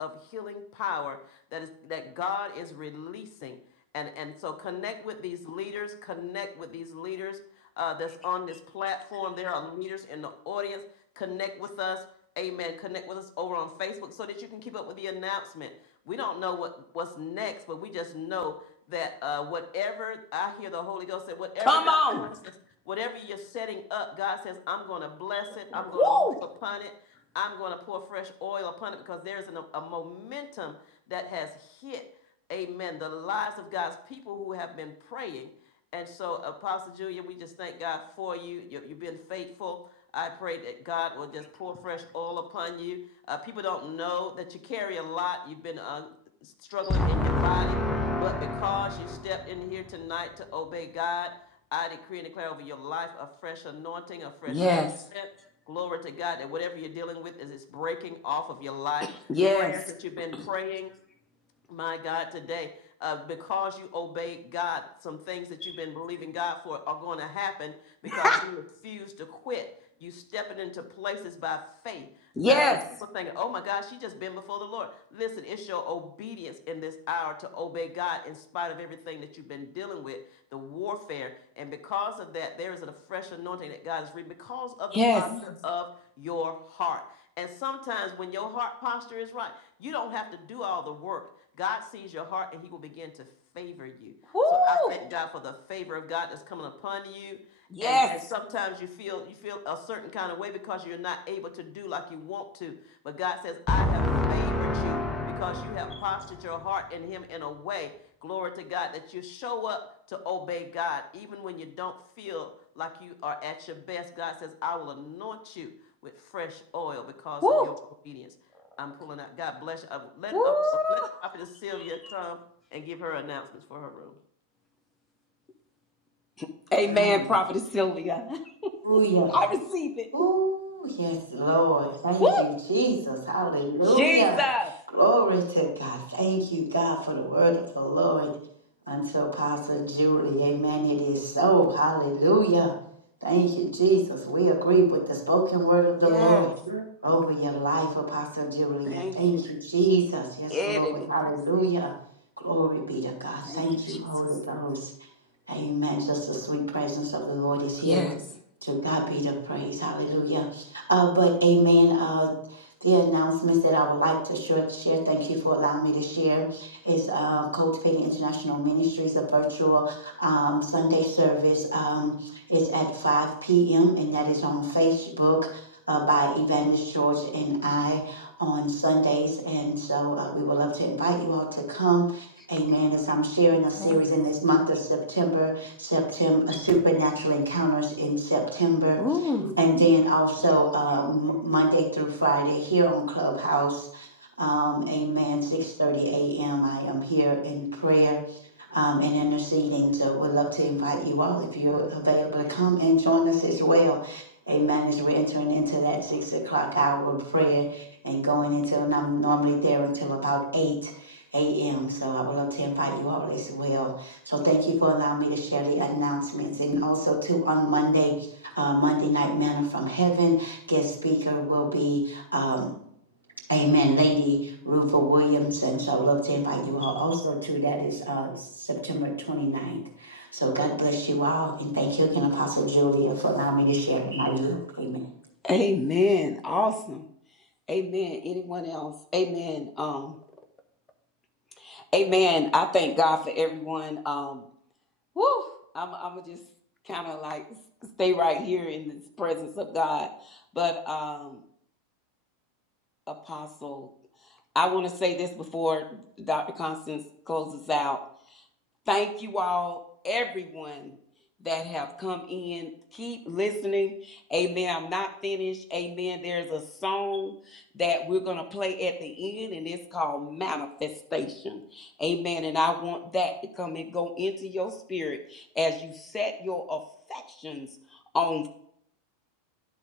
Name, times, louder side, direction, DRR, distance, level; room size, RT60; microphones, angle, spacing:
voice 1, 0.0-3.6 3.9-10.8 11.2-12.0 12.4-15.7 16.1-18.6 18.9-22.3 22.9-26.2 26.6-30.7 31.1-32.0 32.5-35.5 35.9-39.8 40.1-43.0 43.3-46.1 46.4-47.8 48.2-51.3 51.7-54.8 55.1-55.3 55.7-59.1 59.5-60.9 61.7-69.7 70.0-72.1 72.5-72.6 73.1-85.9 86.2-91.3 91.6-93.3 93.5-94.1 94.5-104.0 104.3-105.0 105.4-107.9 108.2-109.8 110.1-115.7 116.0-117.7 118.1-118.3 118.8-120.5 120.9-121.0 121.3-122.4 122.7-124.2, left 7 dB, 45° left, 9 dB, 0.7 m, -35 dB
voice 2, 21.6-22.2 25.9-26.4 46.9-49.2 54.5-54.9 59.3-59.7 60.3-60.5 65.6-65.8 68.0-68.4 72.4-72.8 84.9-85.2 94.3-94.9 97.7-98.1 103.7-106.0 117.4-117.7 120.3-121.2 121.8-122.1 126.4-128.7 129.3-130.1 132.2-132.5 133.8-134.7 146.0-146.5 148.9-149.5 150.5-151.1 153.4-154.0 157.8-158.1 183.8-184.1 186.5-186.6 189.0-189.5 226.8-226.9 235.4-237.0 237.7-240.2 241.6-244.4 245.2-245.5 245.7-246.4 246.8-247.4 248.0-251.4 253.1-253.9 254.5-258.0 258.3-258.4 258.9-259.8 260.0-260.9 261.4-276.8 277.1-277.7 278.1-278.5, left 2 dB, 15° left, 6 dB, 0.8 m, -27 dB
voice 3, 128.8-129.3 130.1-134.4 134.9-138.3 138.9-142.7 143.2-151.9 152.4-154.9 155.5-158.0 158.6-189.0 189.6-194.1 194.4-198.4 198.7-218.3 218.6-222.7 223.5-235.0, right 1 dB, 85° right, -1 dB, 2.0 m, -24 dB
11.5 x 3.9 x 5.0 m, 0.65 s
figure-of-eight pair, 90°, 0 cm